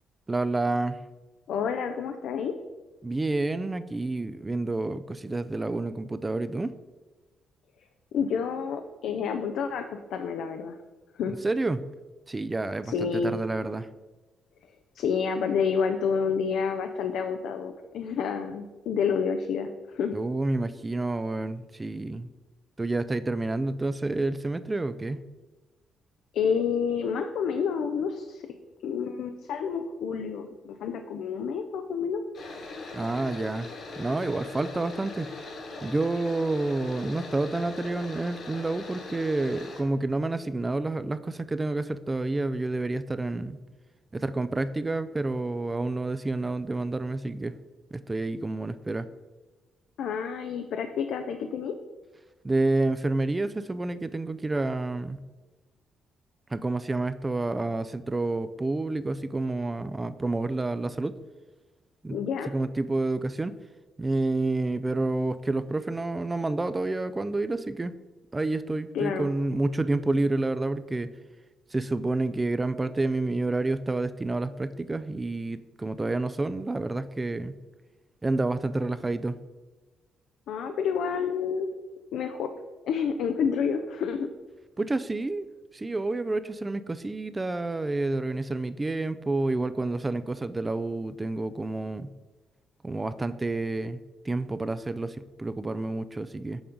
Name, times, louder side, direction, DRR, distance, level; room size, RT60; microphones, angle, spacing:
voice 1, 0.3-1.0 3.0-6.8 11.4-11.8 12.3-13.9 20.1-22.3 22.8-25.2 32.9-33.7 34.0-35.3 35.8-43.6 44.1-47.6 47.9-49.1 52.4-55.2 56.5-61.1 62.0-62.2 62.5-63.5 64.0-67.9 68.3-71.1 71.7-77.6 78.2-79.4 84.8-85.5 85.7-92.1 92.8-94.0 94.2-96.6, right 2 dB, 20° right, 13 dB, 0.3 m, -29 dB
voice 2, 1.5-2.5 8.1-10.8 11.2-11.3 12.9-13.4 15.0-20.2 26.3-28.5 28.8-32.2 50.0-51.7 62.1-62.5 68.9-69.3 80.5-81.7 82.1-82.5 82.9-84.3, left 6 dB, 80° left, 6 dB, 0.4 m, -29 dB
sound 1, 32.3-39.8, left 3 dB, 60° left, 1.5 m, -40 dB
6.9 x 3.7 x 5.2 m, 1.2 s
cardioid pair, 90°, 0 cm